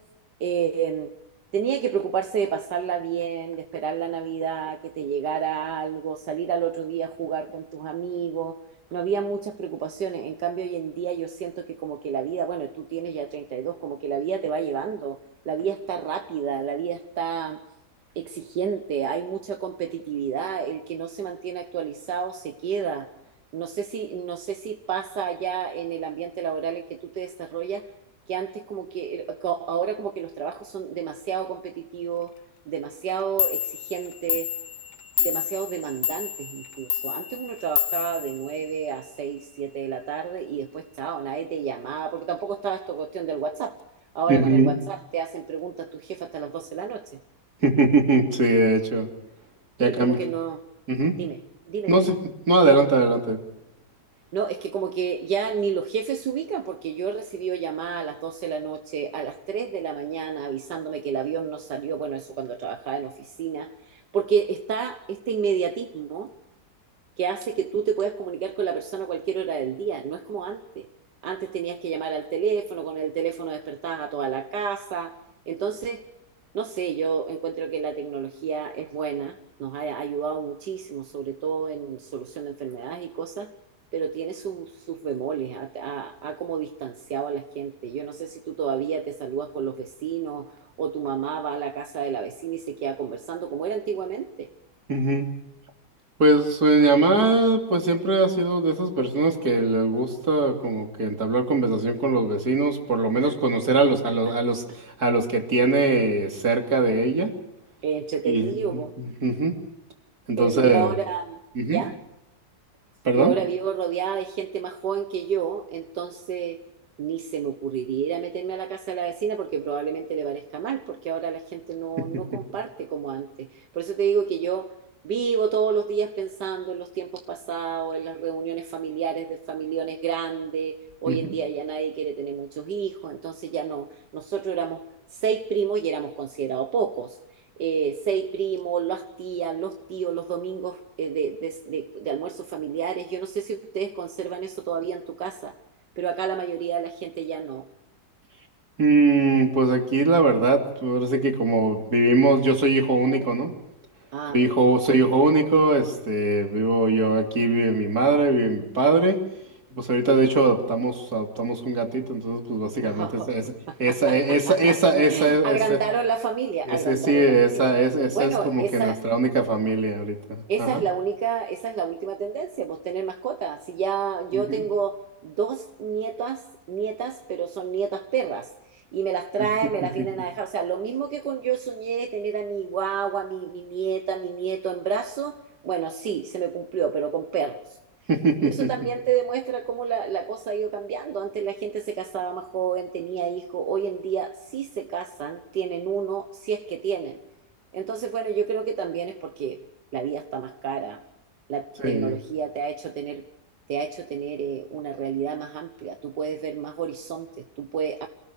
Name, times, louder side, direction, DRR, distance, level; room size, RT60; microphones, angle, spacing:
voice 1, 0.4-1.1 1.5-8.6 8.9-15.2 15.5-17.6 18.2-23.1 23.5-27.8 28.3-32.3 32.7-34.5 35.2-43.8 44.2-47.0 49.8-50.6 51.2-51.4 51.7-52.1 54.3-66.3 67.2-70.9 71.2-75.1 75.5-76.0 76.5-83.5 83.9-94.5 103.1-103.3 107.8-108.9 110.4-111.4 111.7-112.0 113.2-116.6 117.0-124.7 125.0-134.8 135.1-145.5 146.0-147.6 154.1-154.6 162.8-163.4 163.7-164.8 165.1-167.7 168.1-169.0 170.5-175.0 175.2-185.4 185.6-187.6 188.4-197.2 197.7-199.6 199.9-201.0 201.5-203.2 203.7-208.1, right 7 dB, 90° right, 7 dB, 1.8 m, -29 dB
Clock, 33.1-33.2 33.4-39.0, left 11 dB, 80° left, 1.6 m, -29 dB
voice 2, 44.3-44.7 47.6-49.1 49.8-50.2 50.9-51.2 51.9-52.2 52.5-53.4 94.9-95.3 96.2-107.3 108.3-109.6 110.3-110.9 111.6-111.8 113.0-113.3 122.0-122.2 131.1-131.2 148.8-153.5 154.3-159.3 159.7-163.4 163.8-165.8 166.7-170.8 174.3-174.6 188.1-188.7 201.8-202.2, right 3 dB, 65° right, 4 dB, 3.6 m, -21 dB
26.5 x 19.0 x 6.6 m, 0.87 s
omnidirectional pair, 1.8 m